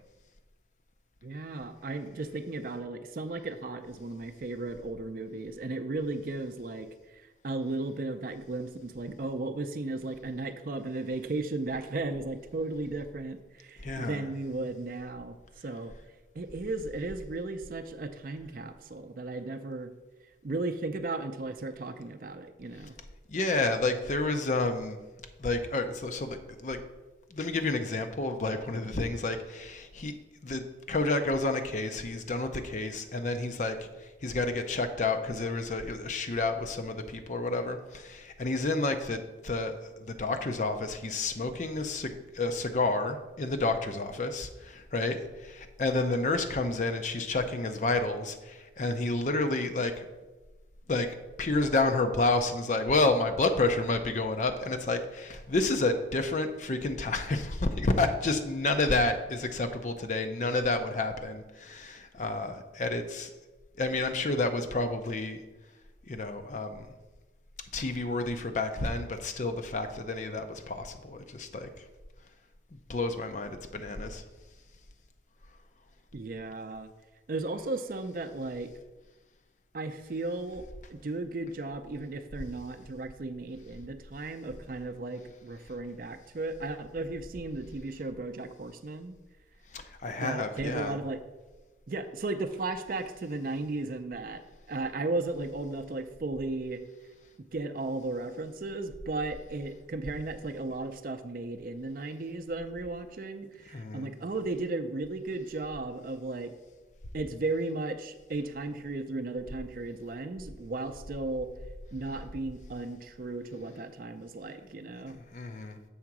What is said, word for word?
Yeah, I'm just thinking about it. Like, Some Like It Hot is one of my favorite older movies, and it really gives like a little bit of that glimpse into like, oh, what was seen as like a nightclub and a vacation back then is like totally different Yeah. than we would now. So it is it is really such a time capsule that I never really think about until I start talking about it, you know. Yeah, like there was um like all right, so so like like let me give you an example of like one of the things like he the Kojak goes on a case, he's done with the case, and then he's like he's got to get checked out because there was a, a shootout with some of the people or whatever, and he's in like the the the doctor's office. He's smoking a, cig- a cigar in the doctor's office, right? And then the nurse comes in and she's checking his vitals, and he literally like like peers down her blouse and is like, well, my blood pressure might be going up. And it's like, this is a different freaking time. Like that, just none of that is acceptable today. None of that would happen. Uh, and it's, I mean, I'm sure that was probably, you know, um, T V worthy for back then, but still the fact that any of that was possible, it just like blows my mind. It's bananas. Yeah. There's also some that like I feel do a good job even if they're not directly made in the time of kind of like referring back to it. I don't know if you've seen the T V show BoJack Horseman. I have, they have yeah. a lot of like yeah, so like the flashbacks to the nineties and that. Uh, I wasn't like old enough to like fully get all the references, but it comparing that to like a lot of stuff made in the nineties that I'm rewatching, mm. I'm like, oh, they did a really good job of like, it's very much a time period through another time period's lens while still not being untrue to what that time was like, you know? Mm-hmm.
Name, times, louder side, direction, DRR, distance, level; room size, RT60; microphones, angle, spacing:
voice 1, 1.2-15.9 16.3-19.9 20.4-22.9 76.1-76.9 77.3-78.7 79.7-80.6 80.9-89.1 90.2-91.2 91.9-94.4 94.7-96.8 97.5-106.5 107.1-111.5 111.9-115.2, right 2 dB, 50° right, 9 dB, 0.4 m, -35 dB
voice 2, 13.8-14.3 22.8-22.9 23.3-25.0 25.4-26.8 27.3-30.1 30.4-50.0 50.9-63.3 63.8-65.4 66.1-66.9 67.7-71.8 72.9-74.2 89.7-91.0 103.7-104.1 115.1-115.8, left 2 dB, 40° left, 7 dB, 0.5 m, -30 dB
7.1 x 3.8 x 5.9 m, 1.2 s
head